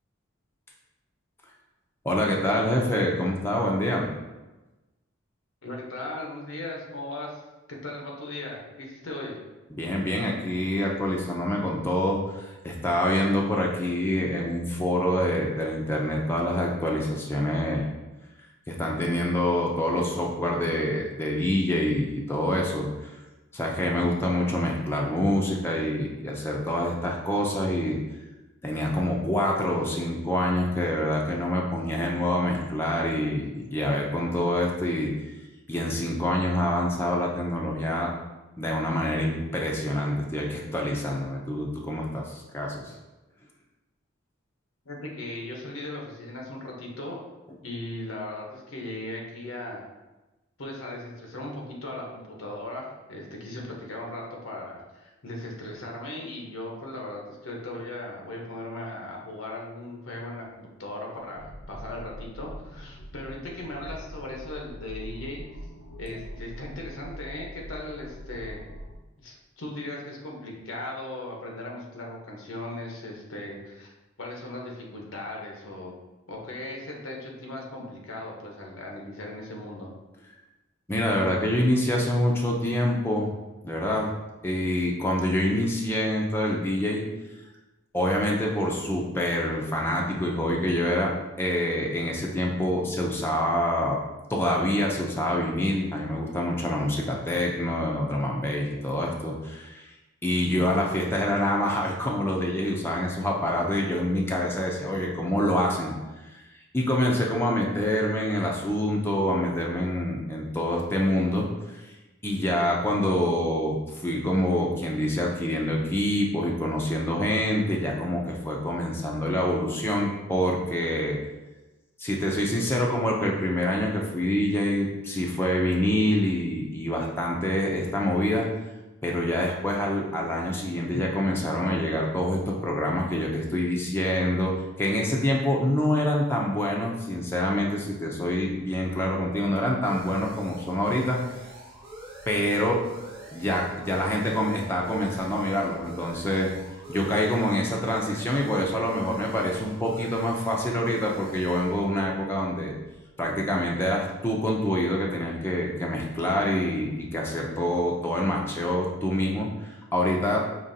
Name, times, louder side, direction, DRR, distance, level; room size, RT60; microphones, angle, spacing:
voice 1, 2.0-4.1 9.7-17.9 18.7-23.1 23.5-28.0 28.6-35.1 35.7-38.1 38.6-43.0 80.9-83.3 83.6-84.1 84.4-87.0 87.9-94.0 94.3-99.9 100.2-105.9 106.3-106.4 106.7-111.8 112.2-121.2 122.0-128.5 129.0-141.2 142.3-142.9 143.3-146.5 146.9-152.7 153.2-160.5, left 1 dB, 10° left, -2 dB, 0.5 m, -26 dB
voice 2, 5.6-7.4 7.7-9.4 44.8-47.2 47.6-49.8 50.6-65.4 66.0-68.6 69.2-73.9 74.2-75.9 76.3-79.9, left 1 dB, 85° left, -1 dB, 0.9 m, -38 dB
sound 1, 61.3-69.0, equal, 60° left, 0.5 m, -42 dB
sound 2, 138.6-153.3, right 1 dB, 30° right, 1.0 m, -45 dB
5.2 x 2.9 x 2.7 m, 1.1 s
head